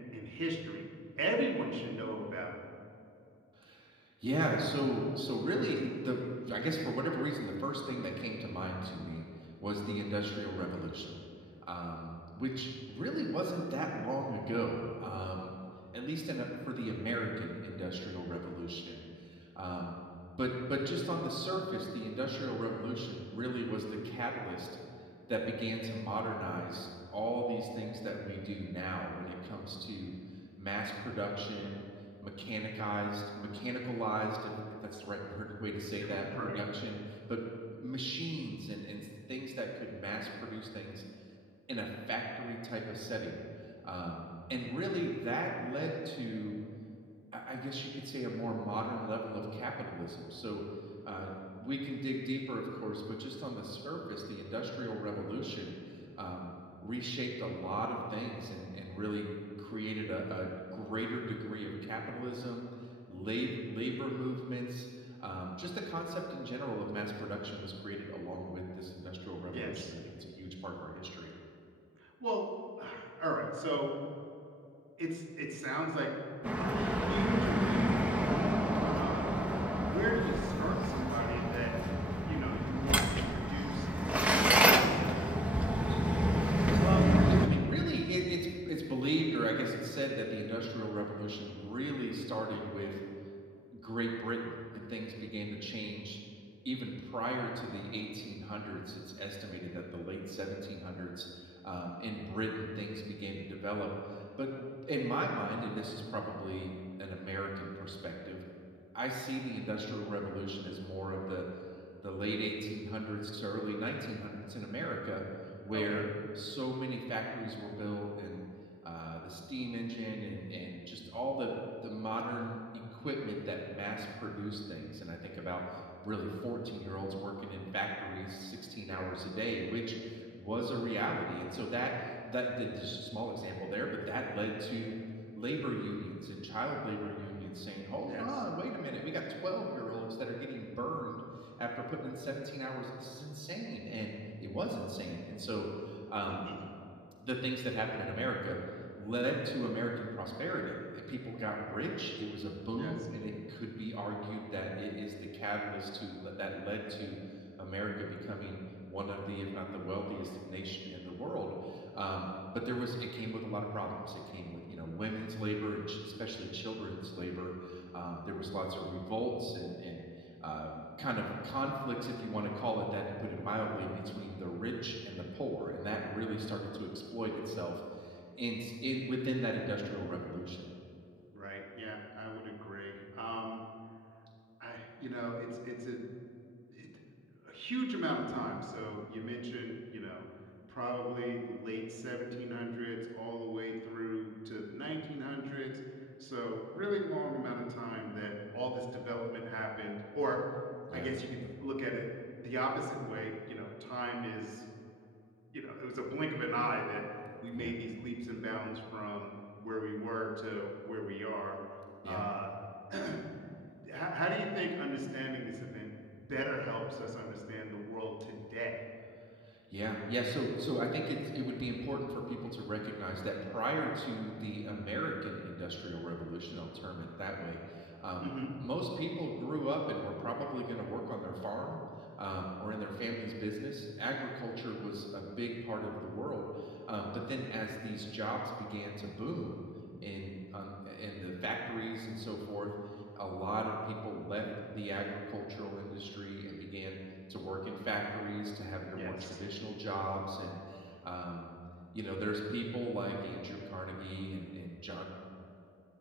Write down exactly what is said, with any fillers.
in history. Everyone should know about it. Yeah, so so really the I guess for whatever reason the first thing that came to mind to me was the Industrial Revolution, um, which really wasn't that long ago, um, at least in a, for the American Industrial Revolution. Um, but but just on the surface, the Industrial Revolution really was the catalyst that began to modernize all these things that we do now when it comes to mass production, mechanized, mechanicalized, if that's the right way to say that, production, but machines and, and things that could mass produce things in a factory type of setting. Um, and really that led to, I guess you could say, a more modern level of capitalism. So uh, we can dig deeper, of course, but just on the surface, the Industrial Revolution um, reshaped a lot of things and, and really created a, a greater degree of capitalism, labor, labor movements, um, just the concept in general of mass production was created along with this Industrial Revolution. Yes. It's a huge part of our history. Well, all right, so it's it sounds like huge. Where do you start somebody that, you know, you want to introduce? Well, I mean, really, it, it's it's believed, or I guess it's said, that the Industrial Revolution really started with Great Britain, and things began to change even prior to the eighteen hundreds. It's estimated that the late seventeen hundreds um, in Britain things began to develop. But in my mind, and this is probably an American perspective, I see the Industrial Revolution as more of the, the late eighteen hundreds to early nineteen hundreds in America, where so many factories were built, and uh, the steam engine, and, and just all the, the modern equipment that mass produce things. And I think about really fourteen year olds working in factories sixteen hours a day, which was a reality. And so that, that just a small example there, but that led to labor unions and child labor unions saying, hold yes. on, wait a minute, we got twelve year olds that are getting burned after putting in seventeen hours. This is insane. And it was insane. And so um, the things that happened in America led to American prosperity. People got rich, it was a boom, yes. and it could be argued that it is the catalyst to that led to America becoming one of the, if not the wealthiest nation in the world. Um, but there was, it came with a lot of problems. It came with, you know, women's labor, especially children's labor. Um, there was lots of revolts and, and uh, kind of conflicts, if you want to call it that, to put it mildly, between the rich and the poor, and that really started to exploit itself in, in within that Industrial Revolution. Right. Yeah, I would agree. Um, I, you know, it's it's a, it, a huge amount of time. So you mentioned, you know, probably late seventeen hundreds all the way through to nineteen hundreds. So really long amount of time that all this development happened. Or I guess you could look at it the opposite way. You know, time is, you know, it was a blink of an eye that we made these leaps and bounds from where we were to where we are. Yeah. Uh, how, how do you think understanding this event better helps us understand the world today? Yeah, yeah. So, so I think it, it would be important for people to recognize that prior to the American Industrial Revolution, I'll term it that way, um, mm-hmm. most people grew up and were probably going to work on their farm um, or in their family's business. Agriculture was a big part of the world. Um, but then as these jobs began to boom in, um, in the factories and so forth, a lot of people left the agricultural industry and began to work in factories, to have their yes. more traditional jobs. And, um, you know, there's people like Andrew Carnegie and, and John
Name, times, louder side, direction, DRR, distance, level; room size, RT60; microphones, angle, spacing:
voice 1, 0.1-0.9 1.2-2.5 35.9-36.6 69.5-69.9 72.0-72.5 72.8-73.9 75.0-76.1 76.6-77.9 78.3-78.4 78.7-79.3 79.8-81.8 82.2-83.9 84.6-85.3 115.7-116.0 128.9-129.2 138.1-138.2 146.5-146.6 152.8-152.9 181.3-183.6 184.6-186.0 186.7-187.0 187.4-190.2 190.7-195.8 196.2-200.4 200.9-202.1 202.4-204.6 205.5-207.1 207.4-209.3 209.6-211.6 212.0-212.5 212.9-213.2 213.8-215.9 216.3-218.8 228.2-228.5 249.0-249.3, right 1 dB, 70° right, 1 dB, 1.7 m, -38 dB
voice 2, 3.5-11.2 11.7-15.5 15.9-19.9 20.4-24.7 25.3-31.8 32.2-34.5 34.9-37.4 37.7-39.0 39.3-41.0 41.7-43.4 43.8-46.5 47.3-56.5 56.8-59.3 59.6-62.6 63.1-71.3 85.9-93.0 93.8-96.2 96.6-106.7 107.0-108.4 108.9-115.2 115.6-116.0 116.3-118.5 118.8-121.6 121.8-122.6 122.9-134.9 135.3-144.1 144.4-146.5 147.2-148.6 149.0-158.6 158.9-162.3 162.5-180.7 200.9-201.1 207.5-207.7 212.0-212.2 219.4-228.3 228.6-231.8 232.2-239.6 240.0-247.0 247.3-251.5 251.9-255.1, right 1 dB, 25° right, 0 dB, 1.6 m, -38 dB
sound 1, 76.4-87.5, equal, 5° right, 0.7 m, -29 dB
21.5 x 10.5 x 4.0 m, 2.7 s
head